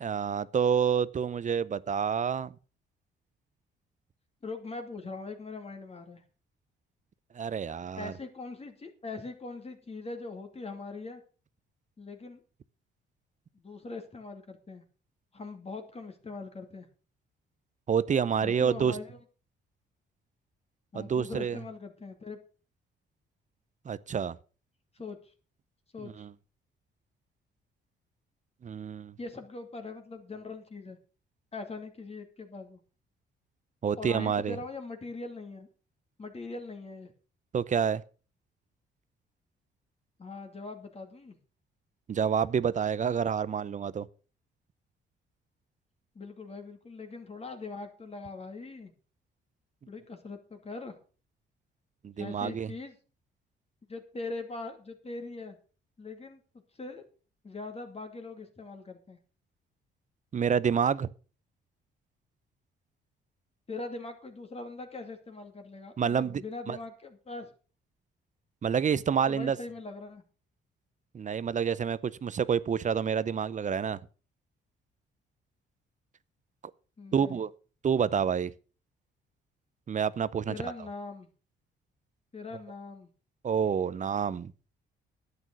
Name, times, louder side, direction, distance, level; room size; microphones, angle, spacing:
voice 1, 0.0-2.5 7.3-8.1 17.9-19.0 20.9-21.6 23.9-24.4 26.0-26.3 28.6-29.1 33.8-34.6 37.5-38.0 42.1-44.1 52.0-52.7 60.3-61.1 66.0-66.4 66.7-66.8 68.6-69.6 71.1-74.0 77.1-77.5 77.8-78.5 79.9-80.5 83.4-84.5, right 7 dB, 40° right, 0.7 m, -28 dB
voice 2, 4.4-6.2 8.0-11.2 12.0-12.4 13.5-14.8 15.3-16.9 18.4-19.2 20.9-22.4 25.0-25.3 25.9-26.2 29.2-31.0 31.5-32.8 34.0-35.7 36.2-37.1 40.2-41.4 46.1-48.9 49.9-51.0 52.2-53.0 53.9-55.6 56.0-56.4 56.7-57.0 57.4-59.2 63.7-67.5 69.3-70.2 77.0-77.4 80.5-81.3 82.3-83.1, left 3 dB, 30° left, 2.6 m, -41 dB
11.0 x 8.9 x 6.2 m
cardioid pair, 90°, 20 cm